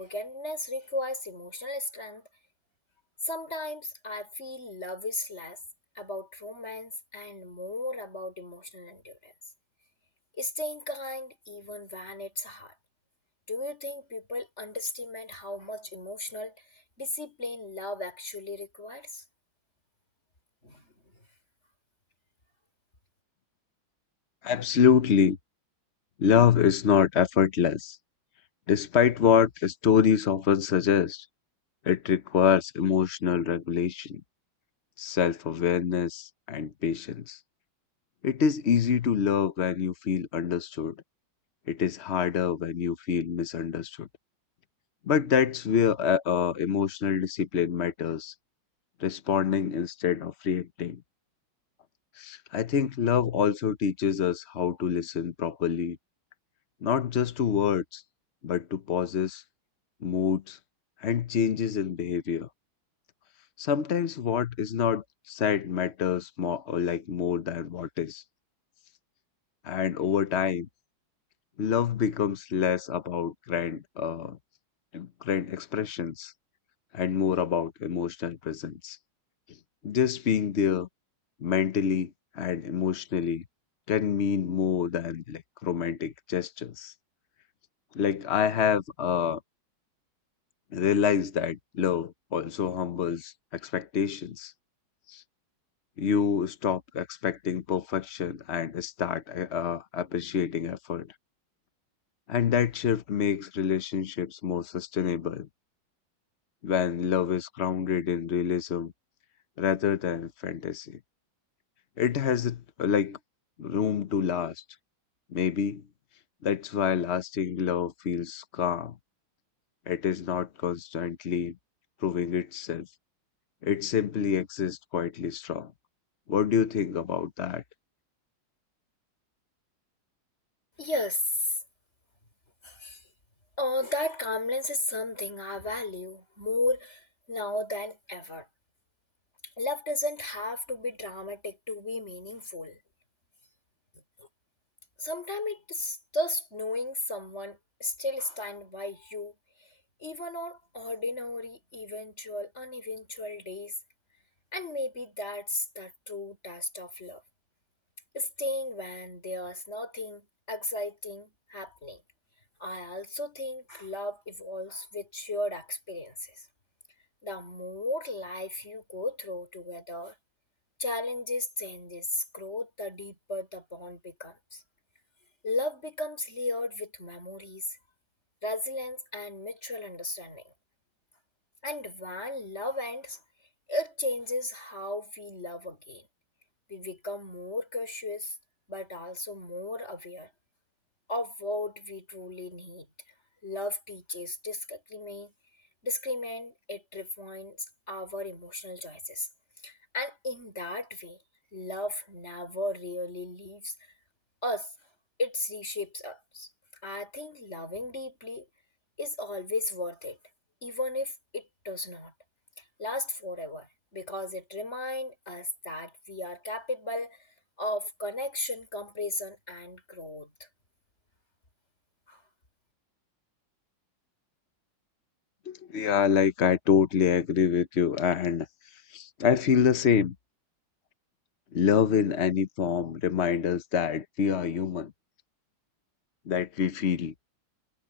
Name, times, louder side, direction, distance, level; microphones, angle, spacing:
voice 1, 0.0-2.3 3.2-5.6 6.0-9.3 10.4-12.8 13.5-19.2 20.6-21.1 130.8-131.6 132.6-133.0 133.6-138.5 139.4-142.8 144.2-144.3 145.0-149.3 149.6-153.7 154.5-157.2 158.1-162.0 162.6-166.5 167.2-170.2 170.8-174.6 175.4-177.8 178.4-180.5 181.6-183.2 183.7-186.1 186.7-188.4 188.7-190.3 191.1-192.9 193.4-195.3 195.8-197.6 197.9-199.3 199.6-201.2 201.5-203.7 204.4-204.7 205.2-206.5 206.8-208.5 209.0-210.2 210.6-212.1 212.6-217.3 217.6-220.5 222.1-222.2, left 2 dB, 30° left, 5.4 m, -35 dB
voice 2, 24.4-25.4 26.2-28.0 28.7-31.3 31.8-34.2 35.0-37.4 38.2-40.9 41.7-44.1 45.1-48.3 49.0-51.0 52.2-56.0 56.8-58.0 58.4-59.4 60.0-60.6 61.0-62.5 63.6-68.2 69.6-70.7 71.6-74.4 74.9-76.3 76.9-79.0 79.8-80.9 81.4-83.4 83.9-86.9 87.9-89.4 90.7-94.5 95.1-95.2 96.0-101.1 102.3-105.5 106.6-108.9 109.6-111.0 112.0-113.2 113.6-114.6 115.3-115.8 116.4-118.9 119.9-121.5 122.0-122.9 123.6-125.7 126.3-127.6 225.5-228.5 228.7-230.1 231.5-234.9 236.3-237.1, left 8 dB, 55° left, 0.7 m, -26 dB
omnidirectional pair, 2.2 m